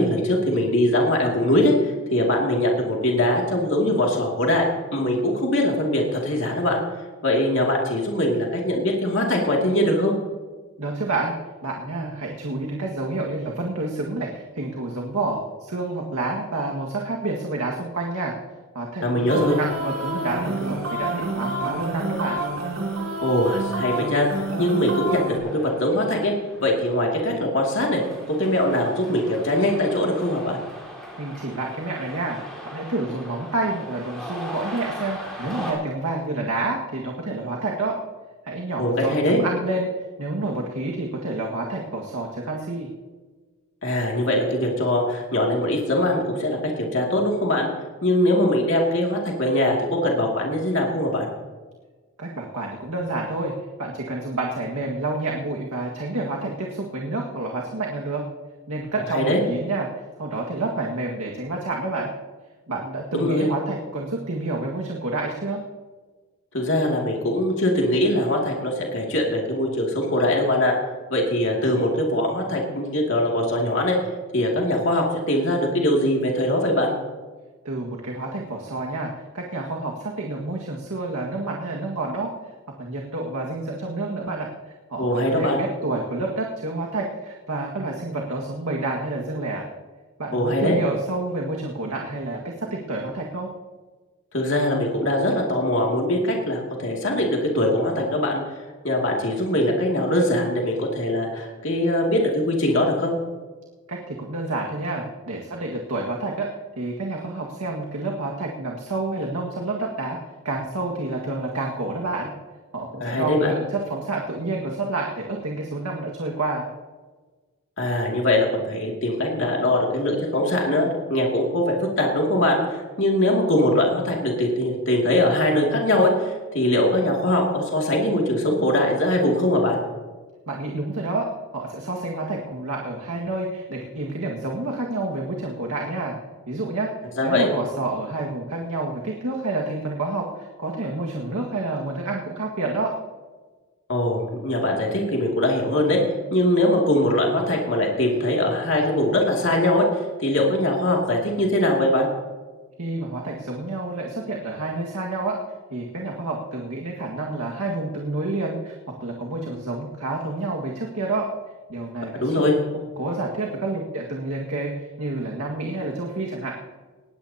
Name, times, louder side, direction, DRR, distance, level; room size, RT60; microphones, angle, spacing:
voice 1, 0.0-1.8 2.1-4.7 4.9-6.8 7.2-10.1 19.0-19.6 23.2-26.3 26.6-28.0 28.3-30.6 38.8-39.4 43.8-47.7 48.0-51.3 59.1-59.4 63.1-63.5 66.5-70.8 71.1-74.0 74.3-76.9 85.0-85.6 90.3-90.8 94.3-98.4 98.8-103.2 113.0-113.5 117.8-129.8 137.2-137.5 143.9-146.0 146.3-149.8 150.2-152.1 162.2-162.5, left 1 dB, 55° left, -1 dB, 2.5 m, -22 dB
voice 2, 10.8-11.3 11.6-18.3 18.8-22.4 31.2-32.4 32.6-38.0 38.4-39.9 40.2-42.9 52.2-53.5 53.8-58.2 58.7-59.9 60.2-62.1 62.7-65.6 77.6-82.3 82.8-89.6 90.2-93.5 103.9-106.5 106.8-110.2 110.4-112.3 112.7-116.7 130.5-136.2 136.5-136.9 137.2-142.9 152.8-155.4 155.7-161.3 161.7-162.4 163.0-166.5, right 2 dB, 85° right, -1 dB, 1.8 m, -29 dB
sound 1, 19.2-35.7, equal, ahead, 4.0 m, -41 dB
sound 2, 19.3-25.4, right 2 dB, 60° right, 3.2 m, -28 dB
20.0 x 16.0 x 2.9 m, 1.3 s
head